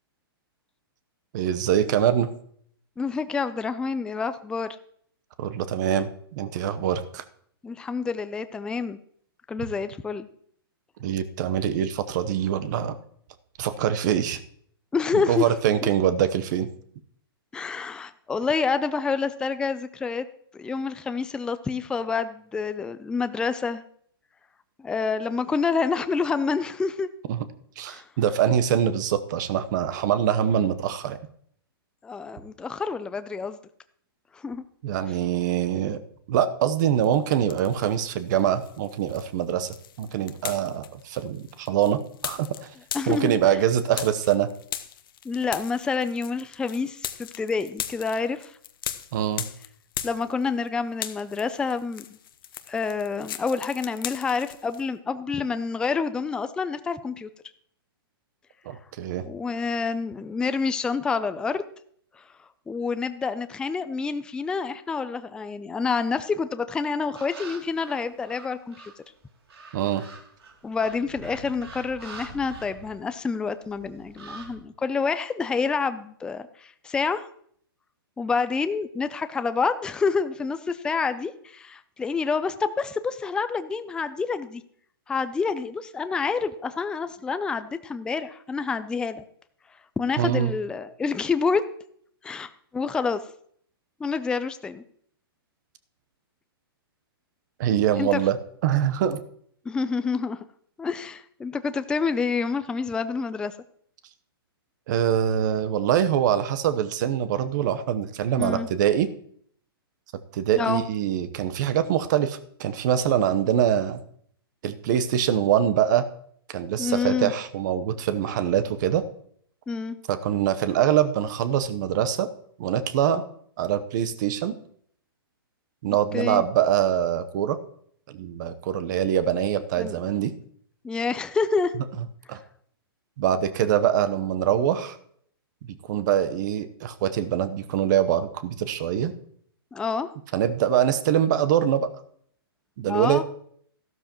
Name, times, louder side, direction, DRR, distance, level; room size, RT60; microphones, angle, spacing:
voice 1, 1.3-2.3 5.4-7.2 11.0-13.0 13.6-14.4 15.1-16.7 27.3-27.4 27.8-31.2 34.8-36.0 36.3-42.5 43.1-44.5 49.1-49.4 58.7-59.2 69.7-70.0 90.2-90.5 97.6-98.4 98.6-99.2 104.9-109.1 110.3-114.0 114.6-116.0 116.5-119.0 120.1-122.3 122.6-123.2 123.6-124.5 125.8-127.6 128.1-130.3 132.3-132.4 133.2-135.0 135.9-139.1 140.3-141.9 142.8-143.2, right 10 dB, 50° right, 12 dB, 0.9 m, -24 dB
voice 2, 3.0-4.8 7.6-9.0 9.5-10.3 14.9-15.5 15.8-15.9 17.5-20.3 20.5-23.8 24.8-27.1 27.9-28.0 32.0-33.6 34.3-34.6 42.9-43.4 45.2-48.5 50.0-52.1 52.7-57.3 59.2-61.6 62.7-68.9 70.6-77.2 78.2-84.6 85.1-89.2 90.0-91.6 92.2-93.2 94.0-94.8 98.0-98.2 99.7-100.4 100.8-103.5 108.4-108.7 110.6-110.8 116.8-117.3 119.7-120.0 125.9-126.4 129.8-130.0 130.8-131.7 139.7-140.1 142.9-143.2, left 5 dB, 5° left, 11 dB, 0.4 m, -28 dB
sound 1, 36.8-37.9 38.3-50.7 50.9-54.8, left 10 dB, 60° left, 0.9 m, -38 dB
sound 2, 67.1-69.0 69.5-73.4 73.6-74.5, right 3 dB, 90° right, 2.7 m, -44 dB
13.5 x 12.0 x 3.0 m, 0.63 s
hypercardioid pair, 135°, 13 cm